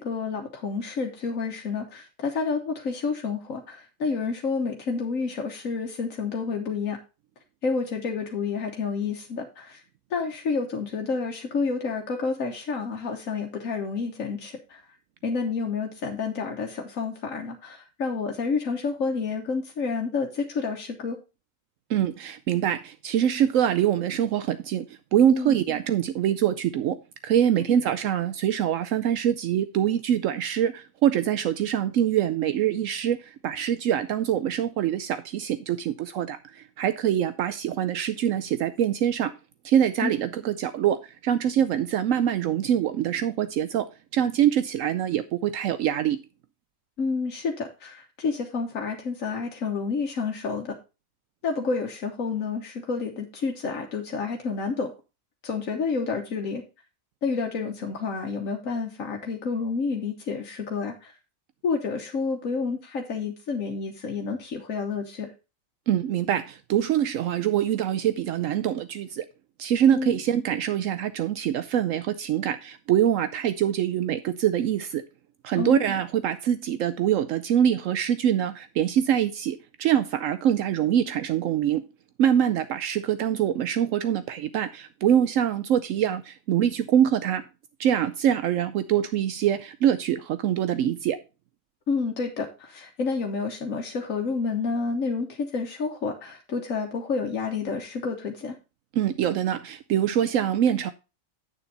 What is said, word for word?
个老同事聚会时呢，大家聊到退休生活，那有人说每天读一首诗，心情都会不一样。诶，我觉得这个主意还挺有意思的，但是又总觉得诗歌有点儿高高在上，好像也不太容易坚持。诶，那你有没有简单点儿的小方法儿呢，让我在日常生活里更自然的接触到诗歌？嗯，明白。其实诗歌啊，离我们的生活很近，不用特意嗯，啊正经微坐去读，可以每天早上随手啊翻翻诗集，读一句短诗，或者在手机上订阅每日一诗，把诗句啊当做我们生活里的小提醒，就挺不错的。还可以啊把喜欢的诗句呢写在便签上，贴在家里的各个角落，让这些文字啊慢慢融进我们的生活节奏，这样坚持起来呢也不会太有压力。嗯，是的，这些方法儿听起来还挺容易上手的。那不过有时候呢，诗歌里的句子啊，读起来还挺难懂，总觉得有点儿距离。那遇到这种情况啊，有没有办法可以更容易理解诗歌呀？或者说不用太在意字面意思，也能体会到乐趣？嗯，明白。读书的时候啊，如果遇到一些比较难懂的句子，其实呢，可以嗯，先感受一下它整体的氛围和情感，不用啊太纠结于每个字的意思。很多人哦，啊会把自己的独有的经历和诗句呢联系在一起，这样反而更加容易产生共鸣。慢慢的把诗歌当做我们生活中的陪伴，不用像做题一样努力去攻克它，这样自然而然会多出一些乐趣和更多的理解。嗯，对的。诶，那有没有什么适合入门呢？内容贴近生活，读起来不会有压力的诗歌推荐？嗯，有的呢，比如说像面朝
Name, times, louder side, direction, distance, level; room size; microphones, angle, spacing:
voice 1, 0.0-7.0 7.6-9.8 10.1-14.8 15.2-21.2 25.3-25.6 27.7-27.8 40.0-40.1 47.0-50.8 51.4-54.9 55.4-56.6 57.2-61.1 61.6-65.3 69.9-70.2 75.6-75.9 91.9-98.5, left 4 dB, 80° left, 1.5 m, -29 dB
voice 2, 21.9-27.0 27.2-39.3 39.6-43.9 44.1-46.2 65.9-69.2 69.6-75.0 75.4-81.9 82.2-87.5 87.8-91.2 98.9-100.9, right 10 dB, 75° right, 1.0 m, -24 dB
8.9 x 6.9 x 4.0 m
omnidirectional pair, 1.4 m